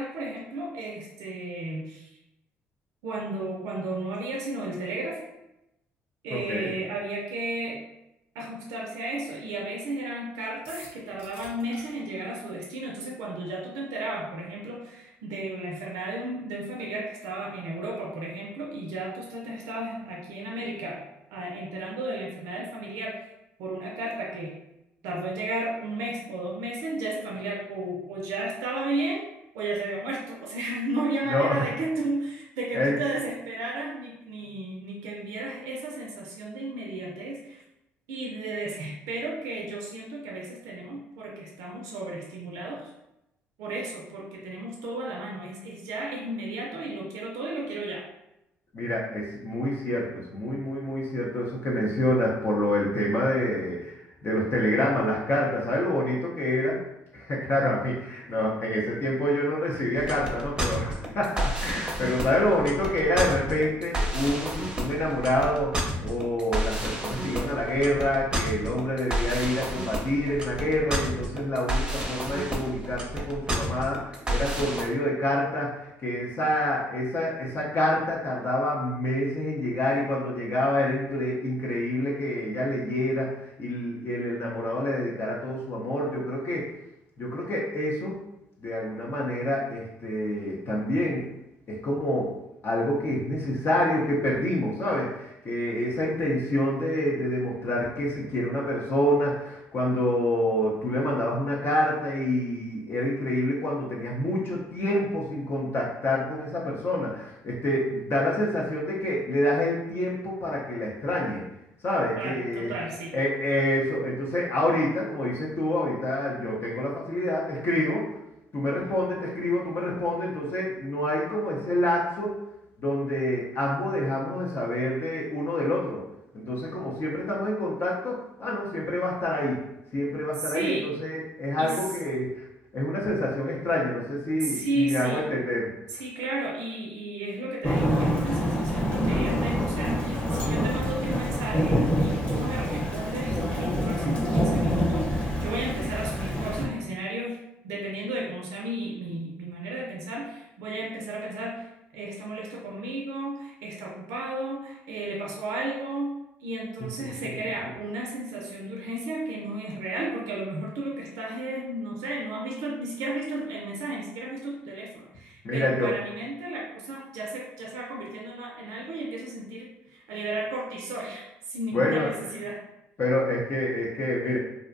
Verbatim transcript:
Por ejemplo, este, cuando, cuando no había sino el telégrafo, Ok. eh, había que ajustarse a eso y a veces eran cartas que tardaban meses en llegar a su destino. Entonces, cuando ya tú te enterabas, por ejemplo, de la enfermedad de un, de un familiar que estaba en Europa, por ejemplo, y ya tú estás- te estabas aquí en América ah, enterando de la enfermedad del familiar por una carta que tardó en llegar un mes o dos meses, ya ese familiar o, o ya estaba bien o ya se había muerto. O sea, no había No, manera de que tú, de que tú te ex- desesperaras ni, ni, ni que vivieras esa sensación de inmediatez y de desespero que yo siento que a veces tenemos porque estamos sobreestimulados por eso, porque tenemos todo a la mano, es, es ya, es inmediato y lo quiero todo y lo quiero ya. Mira, es muy cierto, es muy, muy, muy cierto eso que mencionas por lo del tema de, de los telegramas, las cartas. ¿Sabes lo bonito que era? Claro, a mí, no, en ese tiempo yo no recibía cartas, ¿no? Pero, pero ¿sabes lo bonito que era de repente un, un enamorado o las personas que iban a la guerra, que el hombre debía ir a combatir en la guerra y entonces la única forma de comunicarse con su amada era por medio de cartas, que esa, esa, esa carta tardaba meses en llegar y cuando llegaba era incre- increíble que ella leyera y, el y el enamorado le dedicara todo su amor. Yo creo que, yo creo que eso de alguna manera este, también es como algo que es necesario, que perdimos, ¿sabes? Que esa intención de, de demostrar que se quiere una persona, cuando tú le mandabas una carta y era increíble cuando tenías mucho tiempo sin contactar con esa persona. Este, da la sensación de que le das el tiempo para que la extrañe, ¿sabes? Total, Que, total, sí. eh, eso. Entonces, ahorita, como dices tú, ahorita yo tengo la facilidad, te escribo, tú me respondes, te escribo, tú me respondes, entonces no hay como ese lapso donde ambos dejamos de saber de uno del otro. Entonces, como siempre estamos en contacto, ah, no, siempre va a estar ahí, siempre va a estar ahí. Sí, Entonces, es y algo s- que es una sensación extraña, no sé si, si sí, me hago sí, entender. sí, claro, y, y es lo que te digo, es una sensación inmediata, o sea, si yo te mando un mensaje y tú no me respondes en los próximos quince minutos, yo voy a empezar a asumir cosas, escenarios, dependiendo de cómo sea mi, mi, mi manera de pensar, voy a empezar a pensar, eh, está molesto conmigo, está ocupado, eh, le pasó algo. Y entonces se crea una sensación de urgencia que no es real, porque a lo mejor tú lo que estás es, no sé, no has visto, ni siquiera has visto el, el mensaje, ni siquiera has visto tu teléfono. Mira, Pero para mi yo, mente la cosa ya se, ya se va convirtiendo en, a- en algo y empiezo a sentir, a liberar cortisol sin ninguna bueno, necesidad. pero es que, es que, mira,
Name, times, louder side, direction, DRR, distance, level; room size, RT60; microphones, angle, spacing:
voice 1, 0.0-2.1 3.0-5.2 6.2-7.8 8.4-21.0 21.3-23.3 23.6-24.5 25.0-29.3 29.5-37.6 38.1-42.9 43.6-48.0 112.2-113.1 130.4-130.9 131.6-131.8 134.4-135.2 135.9-147.4 147.6-151.7 151.9-156.1 156.4-172.6, right 2 dB, 85° right, -1 dB, 0.4 m, -33 dB
voice 2, 6.3-6.7 31.3-31.6 32.7-33.0 48.7-56.8 57.1-65.7 66.0-83.3 83.6-86.7 87.2-88.1 88.6-91.3 91.7-92.3 92.6-111.4 111.8-112.7 113.1-118.0 118.5-122.4 122.8-126.0 126.3-129.6 129.9-132.5 132.7-135.7 165.4-165.9 171.7-172.1 173.0-174.4, left 1 dB, 50° left, -4 dB, 0.5 m, -27 dB
sound 1, 10.6-11.9, left 1 dB, 85° left, 1.0 m, -46 dB
sound 2, 59.9-74.8, right 1 dB, 20° right, 0.6 m, -30 dB
Thunder / Rain, 137.6-146.7, equal, 25° left, 0.9 m, -26 dB
2.5 x 2.1 x 2.5 m, 0.87 s
supercardioid pair, 75°, 5 cm